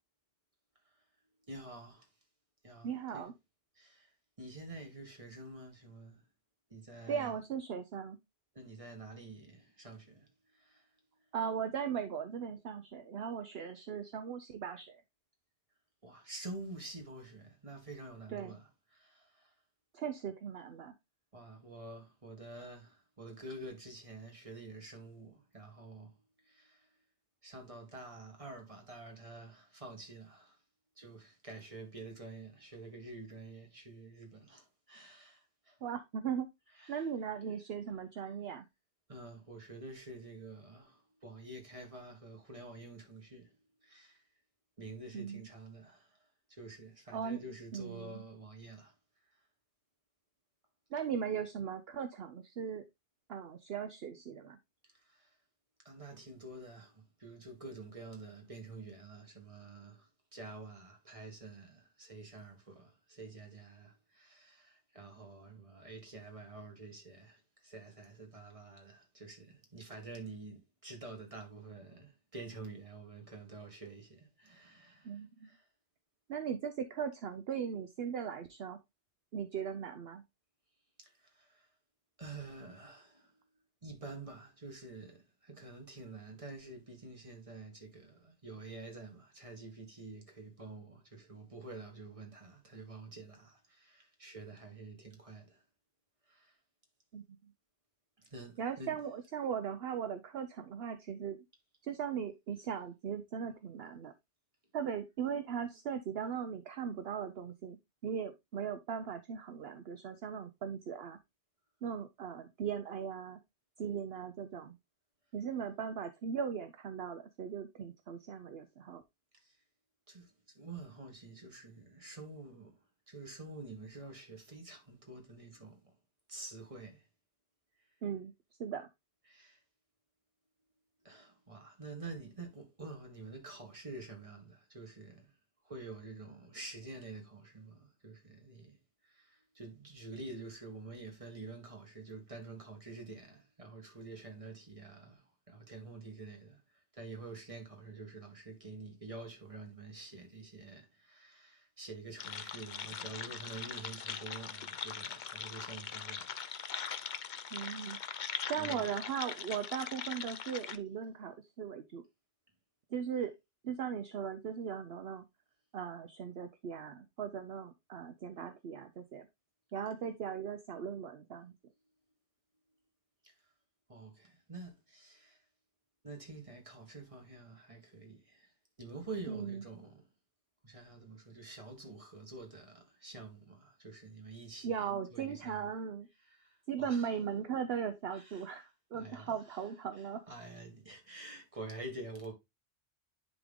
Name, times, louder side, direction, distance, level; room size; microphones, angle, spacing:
voice 1, 1.4-2.1 2.6-3.3 3.7-6.2 6.7-7.3 8.5-10.9 16.0-19.5 21.3-27.0 27.4-30.6 31.0-35.8 36.7-37.1 39.1-44.2 44.8-48.9 49.3-49.4 54.9-55.4 55.8-75.7 81.0-81.7 82.2-83.4 83.8-95.6 96.3-96.6 98.2-99.0 119.3-119.6 120.1-126.0 126.3-127.0 129.3-129.6 131.0-135.4 135.6-138.8 139.0-156.9 158.6-158.9 173.2-173.3 173.9-175.4 176.0-180.1 180.6-185.7 186.2-187.1 188.1-188.7 188.9-192.3, right 3 dB, 30° right, 2.0 m, -48 dB
voice 2, 2.8-3.3 7.1-8.2 11.3-15.0 18.3-18.6 19.9-20.9 35.8-36.5 36.9-38.7 45.1-45.4 47.1-47.4 47.7-48.2 50.9-52.8 53.3-54.6 75.0-75.5 76.3-78.8 79.3-80.2 97.1-97.5 98.6-101.4 101.8-104.1 104.7-107.8 108.0-111.2 111.8-113.4 113.8-114.8 115.3-119.0 128.0-128.3 128.6-128.9 157.5-158.0 158.5-162.0 162.9-163.3 163.6-165.2 165.7-169.3 169.7-171.5 179.3-179.6 184.6-186.1 186.7-190.2, right 7 dB, 65° right, 0.9 m, -38 dB
sound 1, 152.2-160.8, left 7 dB, 50° left, 0.7 m, -41 dB
10.5 x 3.6 x 3.6 m
omnidirectional pair, 1.2 m